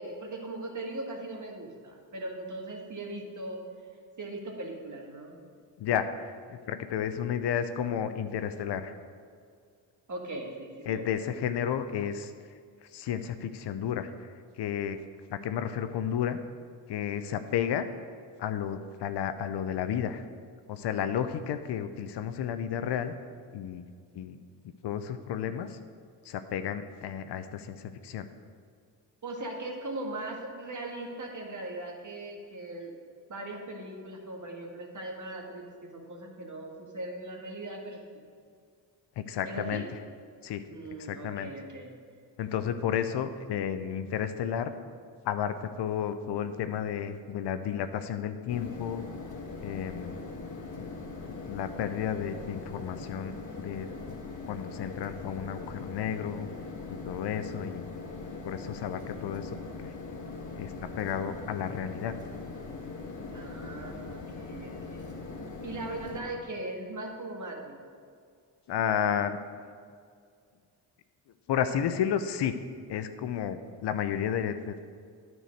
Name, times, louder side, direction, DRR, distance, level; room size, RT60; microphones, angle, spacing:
voice 1, 0.0-3.7 4.2-5.4 10.1-11.1 29.2-33.0 33.3-38.3 39.4-39.9 40.7-41.9 63.3-65.0 65.6-67.8, right 2 dB, 40° right, 1 dB, 1.9 m, -39 dB
voice 2, 5.8-8.9 10.9-12.3 12.9-14.1 14.6-15.0 15.3-16.4 16.9-17.8 18.4-20.2 20.7-23.1 23.5-23.8 24.2-24.4 24.8-25.8 26.2-27.8 28.0-28.2 39.2-39.8 40.4-40.6 41.0-41.5 42.4-44.7 45.2-49.1 49.6-50.1 50.8-50.9 51.3-53.9 54.5-56.5 57.0-57.8 58.4-59.5 59.8-59.9 60.5-62.1 68.7-69.4 71.5-72.6 72.9-74.8, left 9 dB, 65° left, 10 dB, 0.7 m, -32 dB
sound 1, 48.5-66.2, left 3 dB, 40° left, 1.8 m, -41 dB
9.9 x 4.7 x 6.5 m, 2.1 s
supercardioid pair, 55°, 45 cm